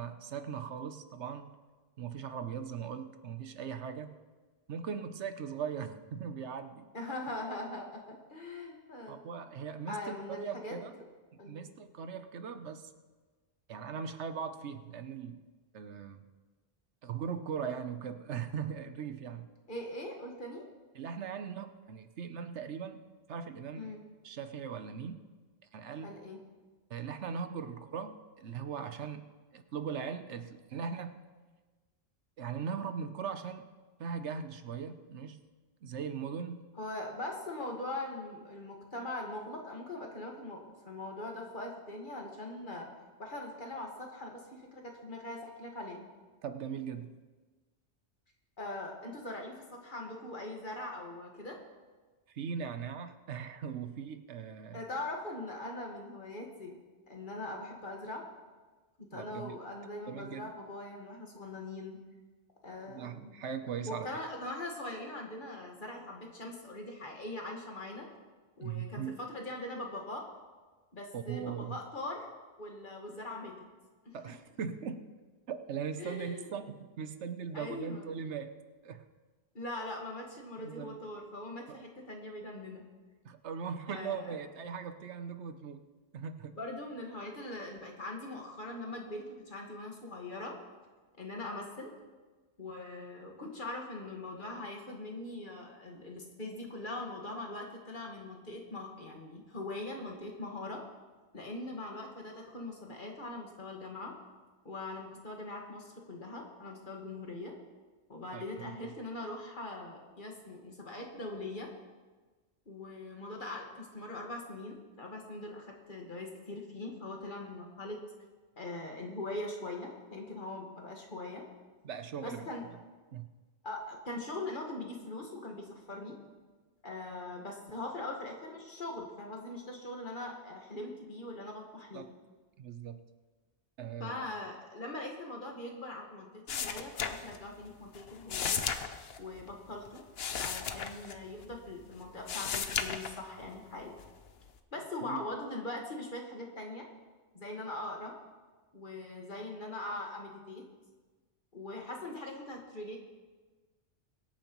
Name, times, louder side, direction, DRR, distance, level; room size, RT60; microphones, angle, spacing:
voice 1, 0.0-1.6 2.0-4.2 4.7-6.9 9.1-10.9 11.5-12.9 13.7-15.4 15.7-16.3 17.0-19.5 20.9-23.0 23.3-23.9 24.2-25.3 25.7-26.2 26.9-29.3 29.5-31.2 32.4-33.7 34.0-35.4 35.8-36.6 46.4-47.2 52.3-54.8 59.1-59.6 60.1-60.5 62.9-64.1 68.6-69.2 71.1-71.8 74.1-75.1 75.5-78.5 78.8-79.1 80.6-81.0 81.7-81.8 83.2-85.8 86.1-86.6 108.3-108.9 121.8-122.5 123.1-123.3 131.9-132.1 132.6-133.0 133.8-134.3 145.0-145.2, right 7 dB, 80° right, 9 dB, 1.1 m, -39 dB
voice 2, 6.9-9.2 9.9-10.8 11.4-11.7 19.7-20.6 23.8-24.0 26.0-26.4 36.8-40.6 40.9-42.9 43.2-46.1 48.6-51.6 54.7-56.8 57.1-58.2 59.0-62.0 62.6-63.3 63.9-68.1 68.6-70.3 70.9-72.3 72.6-73.6 74.1-74.3 76.0-76.5 77.5-78.0 79.5-82.8 83.9-84.3 86.6-90.6 91.2-91.9 92.6-100.8 101.3-104.1 104.7-107.5 108.1-111.7 112.7-118.0 118.6-121.5 122.2-122.6 123.6-126.2 126.8-132.1 134.0-138.6 139.2-140.0 140.4-143.9 144.7-146.9 147.3-148.1 148.7-150.6 151.5-153.0, left 2 dB, 45° left, 0 dB, 1.9 m, -41 dB
sound 1, 136.5-137.7 137.9-141.7 142.1-143.5 144.0-144.6, left 7 dB, 65° left, 1.0 m, -36 dB
22.5 x 9.0 x 3.1 m, 1.3 s
omnidirectional pair, 1.2 m